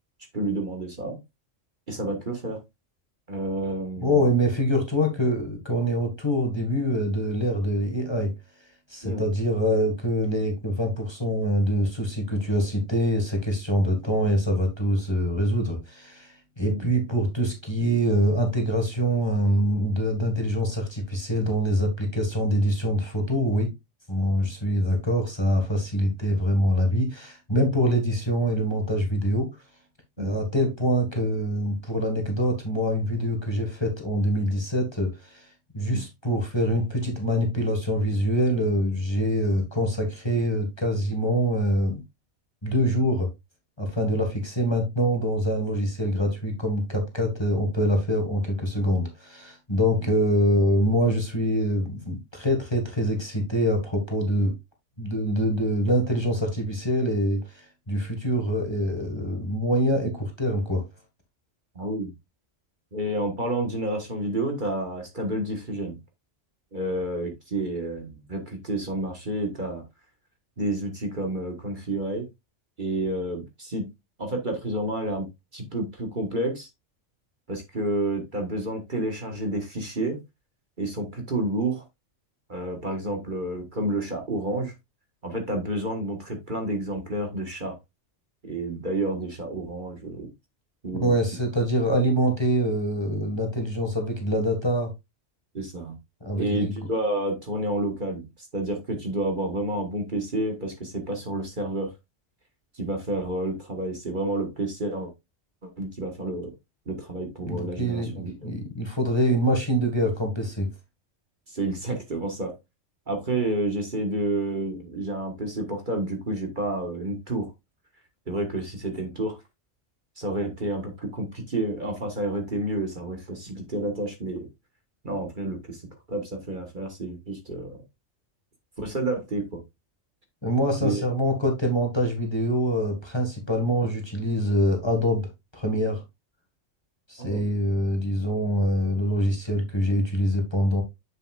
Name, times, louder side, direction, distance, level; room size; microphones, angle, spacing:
voice 1, 0.3-1.2 1.9-2.6 3.3-4.3 9.0-9.2 16.6-16.8 30.2-30.3 35.9-36.0 50.0-50.1 61.7-62.1 62.9-66.0 66.7-69.8 70.6-72.3 72.8-73.9 74.2-76.7 77.5-80.2 80.8-81.8 82.5-84.7 85.2-87.8 88.4-90.3 90.8-91.1 95.5-96.0 96.3-98.3 98.5-101.9 102.7-105.1 105.6-106.5 106.9-108.5 111.5-112.5 113.1-117.5 118.3-119.4 120.2-124.5 125.0-125.8 126.1-127.8 128.8-129.6 130.8-131.0 137.2-137.4, right 1 dB, 40° right, 1.7 m, -30 dB
voice 2, 4.0-8.3 8.9-23.7 24.1-29.5 30.2-35.5 35.7-42.0 42.6-43.3 43.8-54.5 55.0-60.8 91.0-94.9 96.2-96.7 107.4-110.7 130.4-136.0 137.1-140.8, equal, 20° left, 1.7 m, -25 dB
7.7 x 6.8 x 2.4 m
omnidirectional pair, 1.3 m